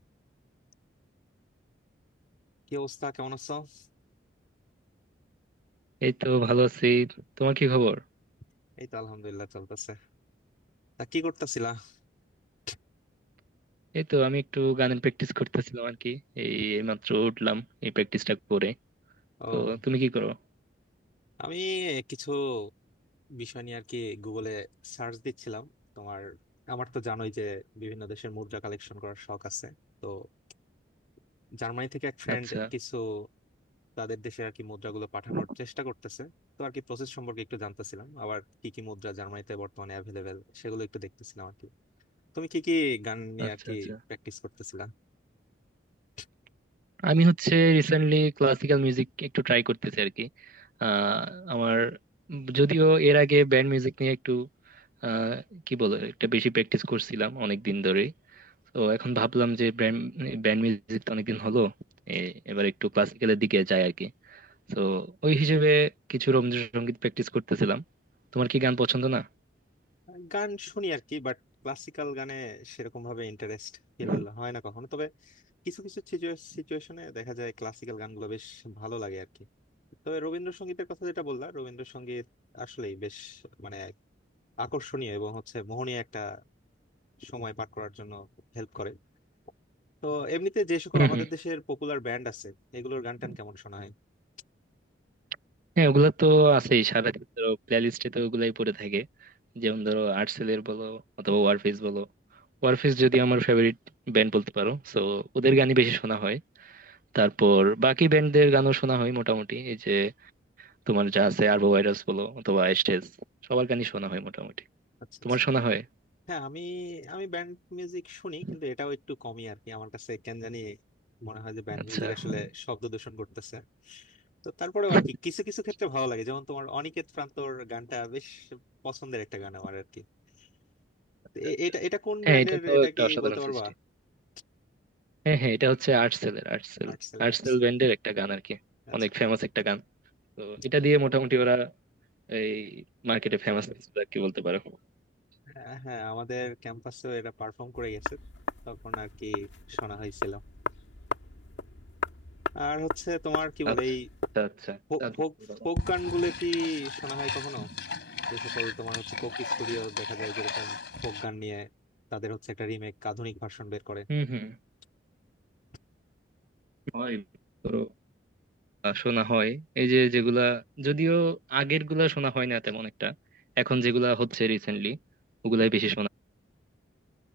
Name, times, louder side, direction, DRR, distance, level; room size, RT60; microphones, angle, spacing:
voice 1, 2.7-3.8 8.8-10.0 11.1-11.9 12.7-12.8 19.4-19.8 21.4-22.7 23.3-26.4 26.7-29.8 30.0-30.3 31.5-33.3 34.0-36.3 36.6-41.5 42.3-43.9 44.3-44.9 70.1-71.4 71.6-75.3 75.7-79.3 80.1-82.3 82.5-83.9 84.6-86.4 87.2-88.3 88.5-89.0 90.0-93.9 116.3-120.8 121.2-124.2 124.4-130.1 131.3-133.7 136.8-137.5 138.9-139.0 140.6-140.7 145.5-148.0 148.7-150.4 152.5-154.1 154.9-155.3 155.6-157.7 158.3-160.8 161.0-161.7 162.1-164.1, left 2 dB, 45° left, 2.2 m, -35 dB
voice 2, 6.0-7.1 7.4-8.0 13.9-18.7 19.5-20.4 32.3-32.7 35.3-35.4 43.4-44.0 47.0-50.3 50.8-52.0 52.3-54.5 55.0-58.1 58.7-61.7 62.1-64.4 64.7-67.8 68.3-69.3 74.0-74.2 90.9-91.2 95.8-99.1 99.6-102.1 102.6-103.7 104.1-110.1 110.9-113.1 113.5-114.5 115.2-115.9 118.5-118.6 121.7-122.4 124.9-125.1 132.3-133.4 135.2-138.6 138.9-139.8 140.4-141.7 142.3-144.6 153.7-153.8 154.4-155.1 164.1-164.5 166.9-167.2 167.6-167.9 168.8-173.1 173.6-175.0 175.4-176.1, right 3 dB, 50° right, 0.7 m, -25 dB
sound 1, 147.7-154.4, left 4 dB, 85° left, 1.9 m, -37 dB
sound 2, 155.8-161.3, left 4 dB, 65° left, 3.5 m, -35 dB
open air
head